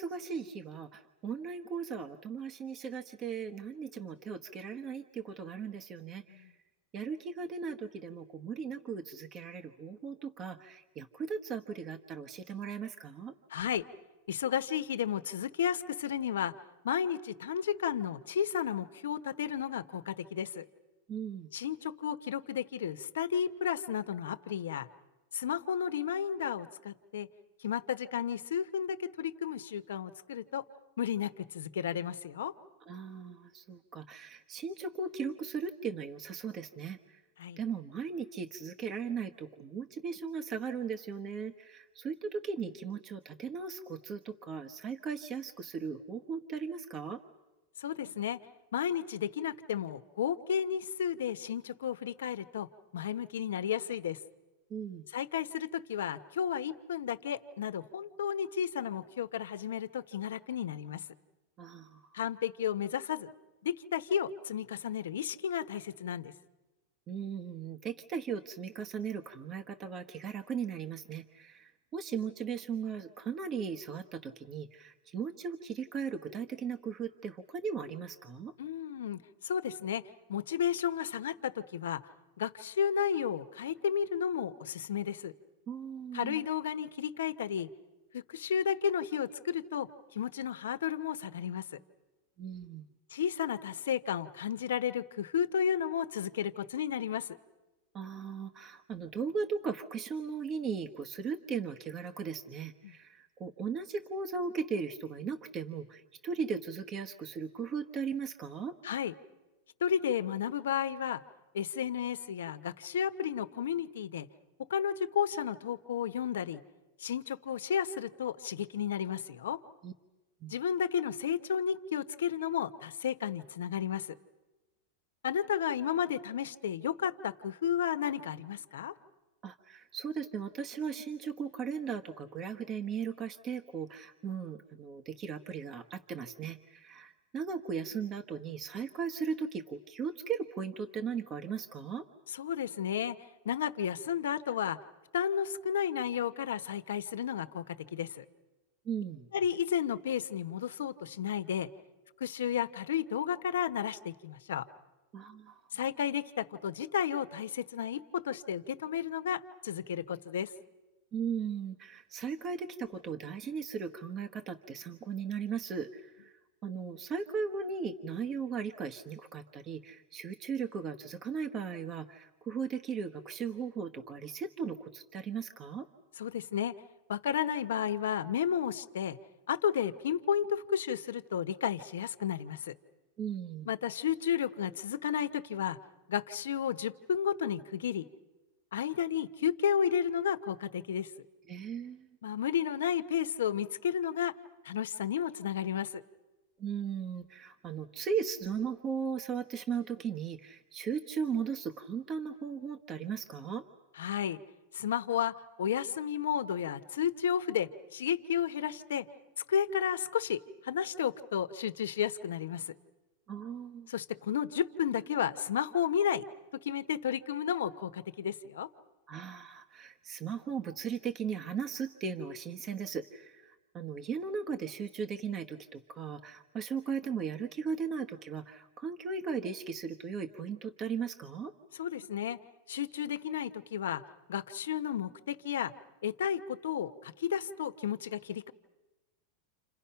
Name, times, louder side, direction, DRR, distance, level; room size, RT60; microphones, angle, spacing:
voice 1, 0.0-6.5 6.9-13.3 21.1-21.5 32.8-37.2 37.6-47.2 54.7-55.0 61.6-62.1 67.1-78.5 85.7-86.4 92.4-92.9 97.9-108.7 119.8-119.9 120.4-120.5 129.4-142.0 148.8-149.3 155.1-155.6 161.1-166.3 166.6-175.9 183.2-183.7 191.5-192.1 196.6-203.6 213.3-213.9 219.1-231.5, right 6 dB, 35° right, 5 dB, 1.2 m, -37 dB
voice 2, 13.5-13.8 14.3-16.5 16.8-20.6 21.5-24.9 25.3-27.3 27.6-30.6 31.0-32.5 37.4-37.6 47.8-48.4 48.7-52.7 52.9-54.2 55.1-61.0 62.1-63.3 63.6-66.3 78.6-79.2 79.4-80.0 80.3-82.0 82.4-85.3 86.1-87.7 88.1-91.7 93.1-97.3 102.8-102.9 108.8-109.1 109.8-111.2 111.5-114.3 114.7-116.6 117.0-119.6 120.5-124.1 125.2-128.9 142.3-143.2 143.4-144.8 145.1-148.2 149.3-151.7 152.2-154.7 155.7-160.5 176.2-176.7 177.1-179.2 179.5-182.7 183.7-185.8 186.1-188.0 188.7-191.1 192.2-194.3 194.6-196.0 204.0-204.4 204.7-209.1 209.5-212.7 213.9-216.2 216.6-218.7 231.8-232.4 232.7-234.0 234.3-235.7 236.0-238.5, left 9 dB, 85° left, 11 dB, 1.1 m, -32 dB
29.5 x 28.0 x 5.8 m, 1.1 s
hypercardioid pair, 120°, 0 cm